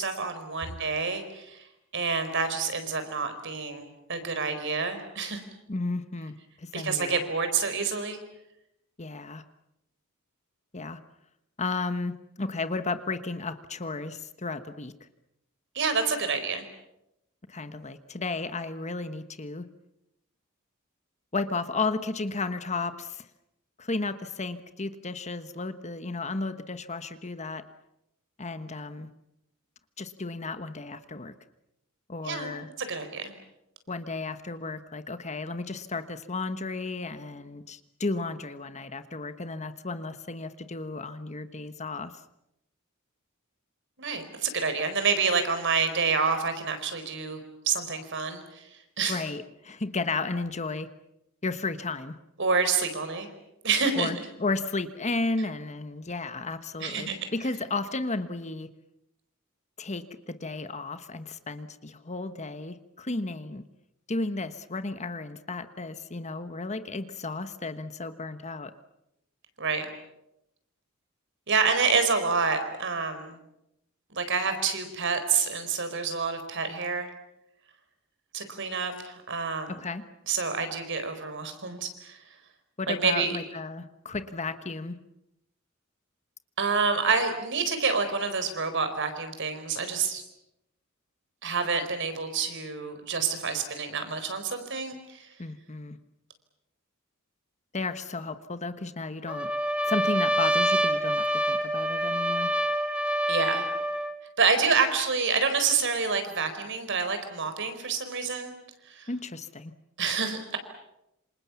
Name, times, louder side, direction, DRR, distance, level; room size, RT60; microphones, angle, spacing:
voice 1, 0.0-1.6 1.9-5.4 6.7-8.2 15.7-16.6 32.2-32.5 32.8-33.3 44.0-48.7 49.0-49.2 52.4-53.3 53.6-54.1 56.8-57.3 69.6-69.9 71.5-73.4 74.1-77.1 78.3-79.8 80.3-82.2 82.9-83.4 86.6-90.2 91.4-95.3 103.3-103.7 104.4-108.5 108.9-109.1 110.0-110.6, right 5 dB, 60° right, 8 dB, 4.4 m, -28 dB
voice 2, 5.7-7.2 9.0-9.4 10.7-11.0 11.6-14.9 17.5-19.7 21.3-23.3 23.8-27.6 28.4-29.1 30.0-31.3 32.1-32.7 33.9-42.1 49.1-50.9 51.4-52.2 53.9-58.7 59.8-63.6 64.1-68.7 79.7-80.0 82.8-85.0 95.4-96.0 97.7-99.5 99.9-102.5 109.1-109.7, left 3 dB, 35° left, 11 dB, 1.2 m, -33 dB
Trumpet, 99.3-104.1, equal, 5° right, 1.8 m, -26 dB
27.5 x 26.5 x 7.1 m, 0.85 s
head